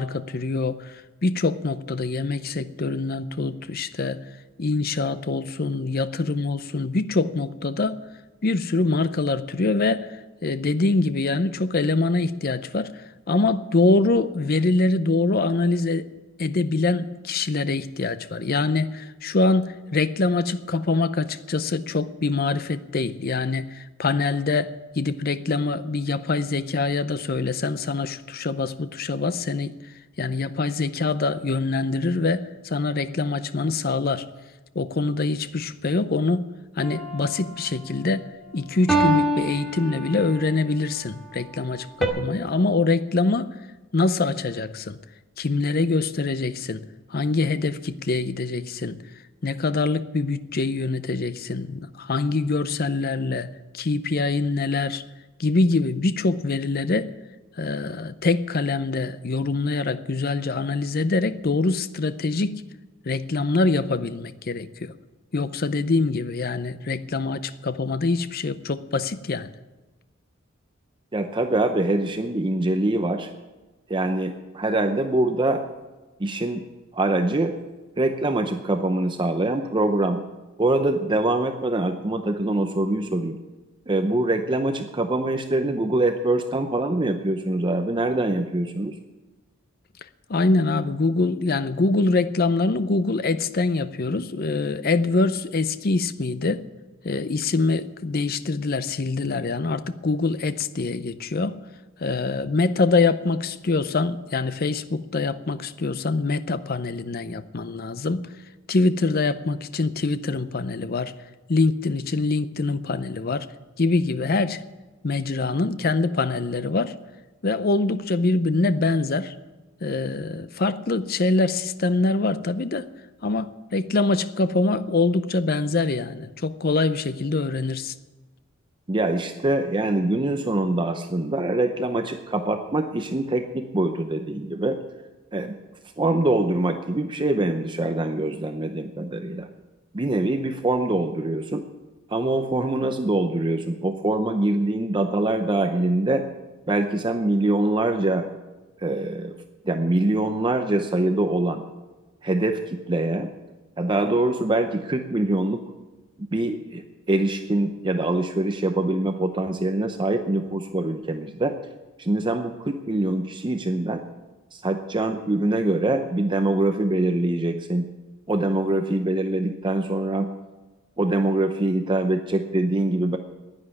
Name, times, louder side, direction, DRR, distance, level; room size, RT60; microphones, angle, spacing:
voice 1, 0.0-4.2 4.6-8.0 8.4-10.1 10.4-12.9 13.3-16.1 16.4-29.7 30.2-34.2 34.7-36.5 36.8-38.3 38.5-43.5 43.9-45.0 45.4-46.8 47.1-49.0 49.4-53.5 53.7-55.0 55.4-57.1 57.6-62.6 63.1-64.9 65.3-69.5 90.3-96.7 97.0-101.6 102.0-108.3 108.7-111.1 111.5-113.5 113.8-114.6 115.0-117.0 117.4-119.3 119.8-122.9 123.2-127.9, left 3 dB, 45° left, 13 dB, 0.6 m, -24 dB
sound 1, 36.8-37.5 38.9-40.5 42.0-42.1, right 1 dB, ahead, 2.1 m, -25 dB
voice 2, 71.1-73.3 73.9-75.6 76.2-76.6 76.9-77.6 78.0-80.2 80.6-83.4 83.9-89.0 128.9-134.8 135.3-135.6 136.0-139.5 139.9-141.7 142.1-146.2 146.7-148.3 148.8-149.4 149.6-151.6 152.2-153.3 153.8-155.6 156.3-161.6 162.0-164.0 164.5-167.9 168.3-170.3 171.0-173.2, right 2 dB, 25° right, 6 dB, 0.6 m, -24 dB
10.5 x 9.9 x 9.7 m, 1.2 s
head